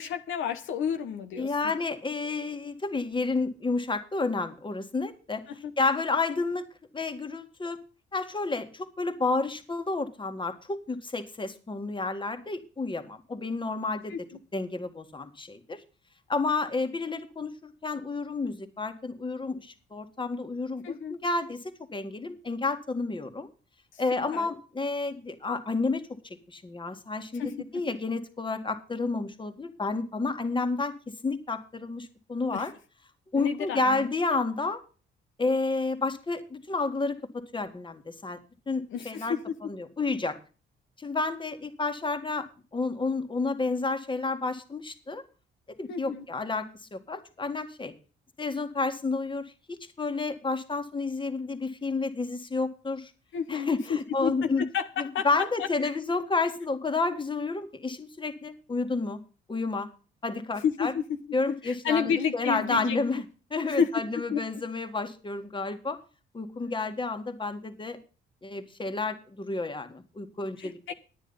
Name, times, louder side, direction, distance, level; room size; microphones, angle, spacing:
voice 1, 0.0-1.5 5.6-5.7 14.1-14.2 20.8-21.1 23.9-24.0 24.3-24.5 27.3-27.6 32.5-32.7 33.3-34.4 38.9-39.5 45.9-46.3 53.3-54.3 54.6-55.7 60.6-61.0 61.6-63.0 63.7-64.0 64.3-64.4 70.6-70.9, left 7 dB, 80° left, 1.2 m, -30 dB
voice 2, 1.3-5.4 5.8-6.6 6.9-7.8 8.1-14.1 14.5-15.8 16.3-23.5 24.0-32.7 33.3-34.8 35.4-38.4 38.7-39.3 39.6-40.4 41.0-42.4 42.7-45.2 45.7-47.9 48.4-53.1 53.5-54.7 55.0-59.2 59.5-59.9 60.2-60.9 61.3-63.2 63.5-66.0 66.3-68.0 68.4-70.9, left 3 dB, 25° left, 1.9 m, -30 dB
9.9 x 9.8 x 5.6 m
cardioid pair, 90°, 20 cm